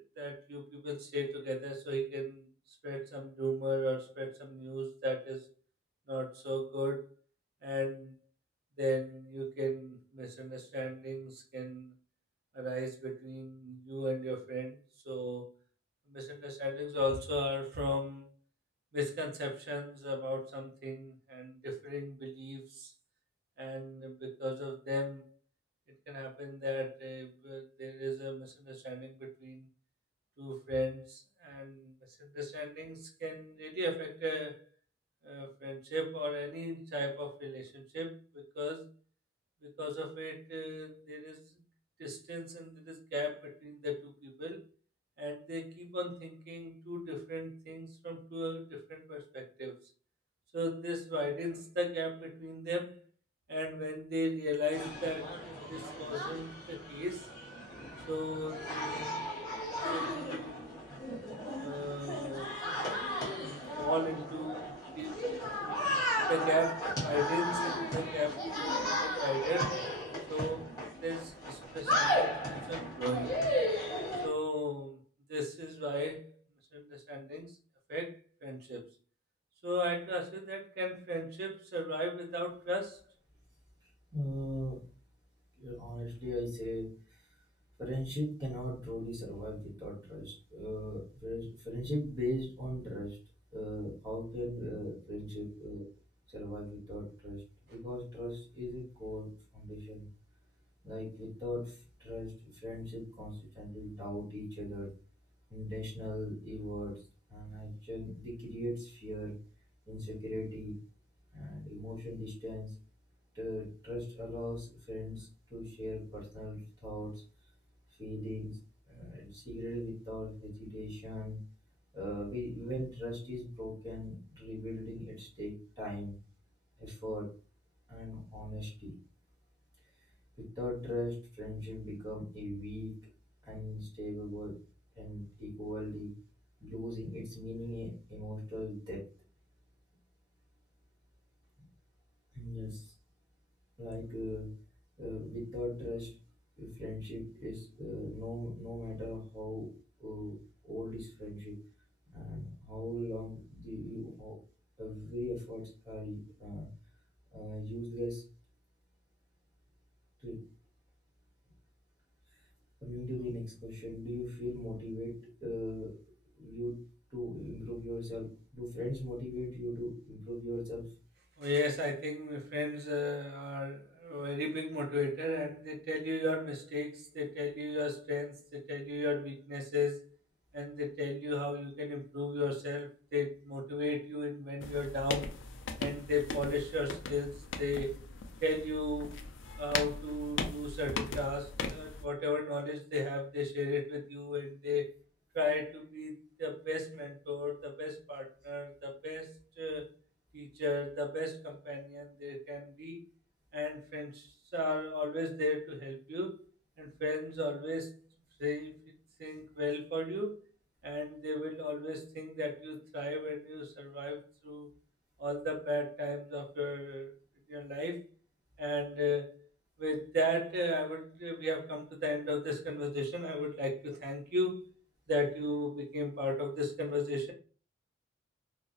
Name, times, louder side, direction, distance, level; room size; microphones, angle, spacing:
voice 1, 0.0-2.4 2.8-5.5 6.1-7.0 7.6-8.1 8.8-11.9 12.5-14.8 15.1-15.5 16.1-18.3 18.9-22.9 23.6-25.2 26.1-29.6 30.4-31.9 32.3-34.6 35.2-38.8 39.8-41.4 42.0-44.6 45.2-49.8 50.5-53.0 53.5-57.3 58.1-59.2 59.7-60.8 61.6-62.6 63.1-64.7 65.0-65.8 66.3-69.7 70.3-70.7 71.0-73.5 74.2-75.0 75.3-76.3 76.7-77.5 77.9-78.8 79.6-83.0 171.4-180.1 180.5-185.3 185.8-187.3 187.6-188.0 188.4-189.1 189.6-194.9 195.3-196.1 196.4-199.9 200.3-203.0 203.5-204.3 204.5-206.4 206.8-207.9 208.4-208.9 209.2-210.4 210.8-214.7 215.2-217.1 217.5-218.0 218.6-219.4 219.8-224.7 225.1-227.3, left 1 dB, 55° right, 0.5 m, -36 dB
sound 1, 54.7-74.3, equal, 20° left, 1.0 m, -35 dB
voice 2, 84.1-84.9 85.6-86.9 87.8-93.2 93.5-95.9 96.3-97.4 97.7-100.1 100.8-104.9 105.5-107.0 107.3-109.4 109.9-110.8 111.3-112.7 113.3-117.2 118.0-118.6 118.9-121.4 121.9-126.2 126.8-127.3 127.9-128.9 130.4-133.0 133.4-134.5 134.9-136.1 136.6-139.1 142.3-142.9 143.8-144.5 145.0-146.2 146.6-149.7 150.0-150.4 150.6-151.5 152.1-154.4 154.8-156.7 157.3-158.2 160.2-160.5 162.8-166.0 166.4-166.8 167.1-170.9, left 1 dB, 20° right, 1.2 m, -40 dB
sound 2, 184.6-192.0, left 4 dB, 75° left, 0.3 m, -39 dB
2.4 x 2.0 x 2.5 m
head